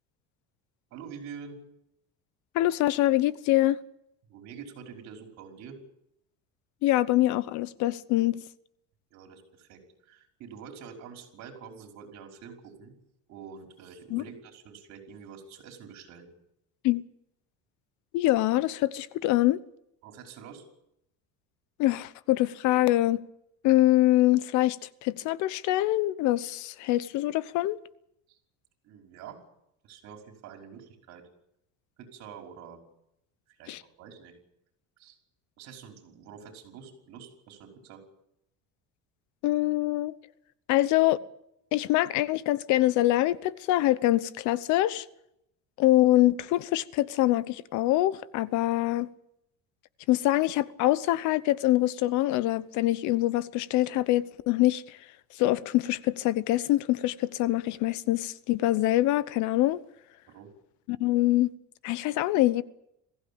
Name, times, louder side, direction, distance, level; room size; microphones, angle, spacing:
voice 1, 0.9-1.6 4.3-5.8 9.1-12.9 13.3-16.3 20.0-20.7 28.3-28.4 28.8-29.4 29.8-31.3 32.0-32.8 33.5-34.4 35.0-35.2 35.6-38.0 40.7-40.8 60.3-60.5, right 7 dB, 55° right, 5.6 m, -46 dB
voice 2, 2.5-3.8 6.8-8.4 14.1-14.2 16.8-17.0 18.1-19.6 21.8-23.2 23.6-24.8 25.0-27.8 33.7-33.8 39.4-40.1 40.7-41.2 41.7-45.0 45.8-49.1 50.1-54.8 55.4-59.8 61.0-61.5 61.8-62.6, left 16 dB, 60° left, 1.0 m, -24 dB
21.5 x 15.5 x 8.8 m
cardioid pair, 150°, 32 cm